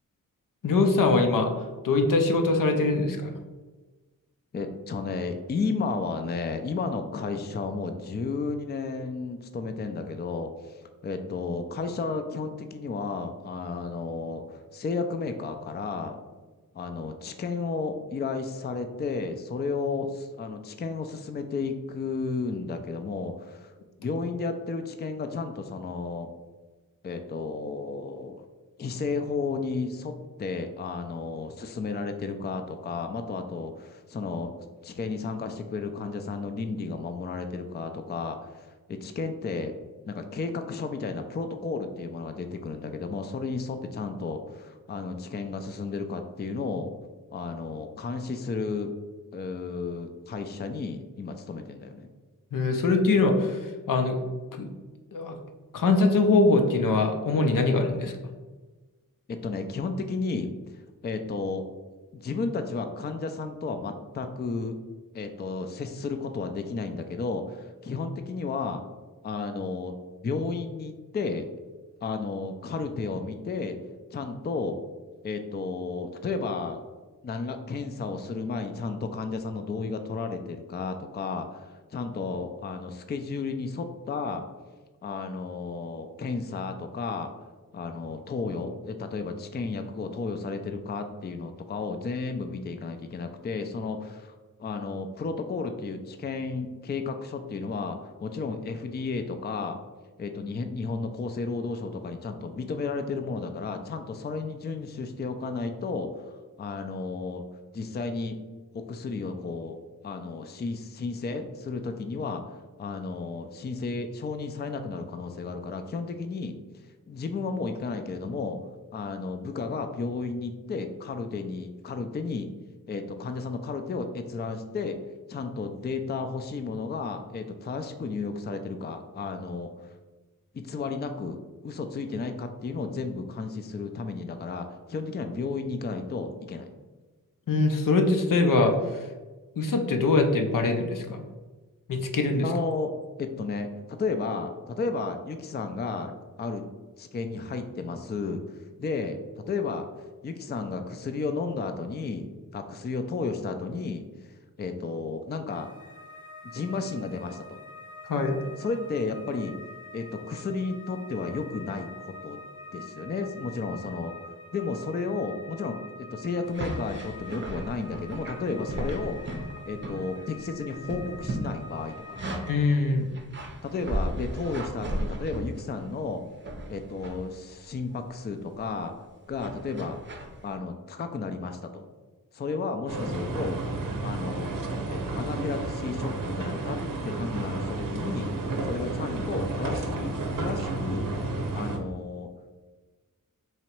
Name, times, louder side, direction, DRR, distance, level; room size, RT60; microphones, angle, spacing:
voice 1, 0.6-1.5 1.8-3.3 52.5-54.2 54.5-54.7 55.1-55.4 55.7-58.1 137.5-139.1 139.6-141.2 141.9-142.5 158.0-158.4 172.5-173.1, left 3 dB, 80° left, 4 dB, 0.6 m, -23 dB
voice 2, 4.5-16.2 16.7-23.7 24.0-26.3 27.0-28.5 28.8-30.1 30.4-39.7 40.1-46.9 47.3-48.9 49.3-52.1 59.3-61.6 62.1-64.8 65.1-68.8 69.2-69.9 70.2-71.5 72.0-73.8 74.1-74.8 75.2-76.8 77.2-84.4 85.0-87.3 87.7-99.8 100.2-107.4 107.7-108.4 108.7-109.8 110.0-116.6 117.1-118.6 118.9-122.5 122.9-125.0 125.3-129.7 130.5-136.7 142.4-142.9 143.2-146.1 146.4-146.7 147.0-148.4 148.8-149.9 150.2-154.0 154.6-155.7 156.4-157.6 158.6-159.5 159.9-162.4 162.7-164.1 164.5-169.2 169.7-172.2 173.6-176.2 176.7-178.9 179.3-180.0 180.4-181.9 182.3-183.8 184.0-184.5 184.9-186.8 187.0-188.3 188.6-190.1 190.4-191.1 191.5-192.3, left 4 dB, 30° left, 7 dB, 0.4 m, -33 dB
sound 1, 155.5-172.6, left 2 dB, 15° right, 0.9 m, -45 dB
sound 2, 166.5-170.4 170.6-172.7 173.1-175.9 176.4-177.2 177.7-177.9 179.4-180.3, right 1 dB, 35° right, 0.6 m, -35 dB
sound 3, 182.9-191.8, right 2 dB, 80° right, 0.7 m, -31 dB
3.0 x 2.8 x 4.4 m, 1.3 s
wide cardioid pair, 70°, 32 cm